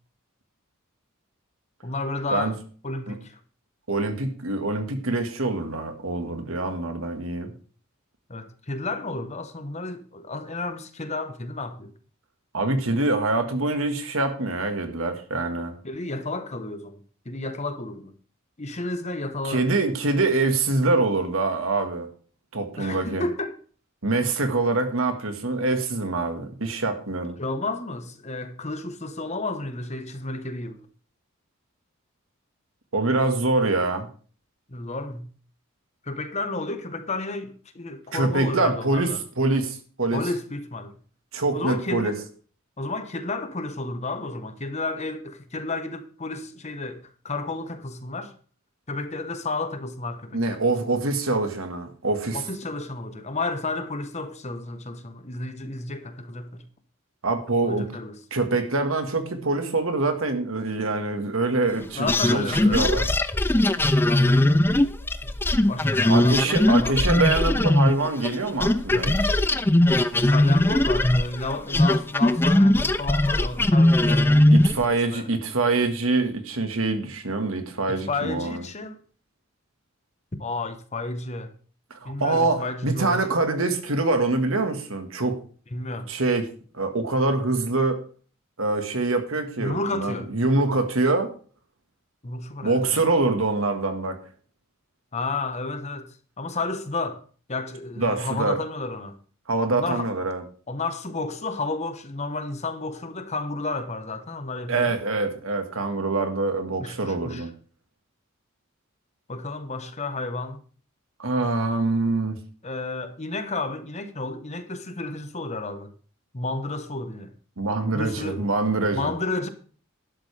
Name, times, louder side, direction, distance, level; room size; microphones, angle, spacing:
voice 1, 1.8-2.5 2.8-3.4 8.3-11.9 15.8-18.1 18.6-19.7 22.8-23.5 27.4-30.8 34.7-35.3 36.0-39.2 40.1-41.0 41.5-42.3 42.8-48.3 48.9-50.6 52.3-56.6 57.6-58.2 62.0-62.9 64.1-64.7 65.2-65.3 65.7-67.0 70.2-74.5 75.1-75.3 77.9-79.0 80.4-81.5 82.0-83.2 85.7-86.1 89.6-90.3 92.2-93.1 95.1-96.1 96.4-97.2 97.5-99.2 99.7-100.1 100.7-104.9 106.8-107.4 109.3-110.6 112.6-115.9 116.3-117.3 117.9-118.4 118.9-119.5, left 3 dB, 30° left, 1.2 m, -31 dB
voice 2, 3.9-7.5 12.5-15.8 19.4-22.1 22.5-23.3 24.0-27.4 32.9-34.1 38.1-40.2 41.3-42.1 50.3-52.4 57.2-57.9 58.3-63.1 66.1-69.4 74.5-78.6 81.9-85.4 86.1-86.5 86.7-88.0 88.6-91.3 92.6-94.2 98.0-98.6 99.5-100.4 104.7-107.5 111.2-112.4 117.6-119.1, right 3 dB, 70° right, 1.8 m, -25 dB
sound 1, 62.1-68.4 68.6-74.8, left 1 dB, 10° left, 0.4 m, -20 dB
11.5 x 11.5 x 3.4 m
head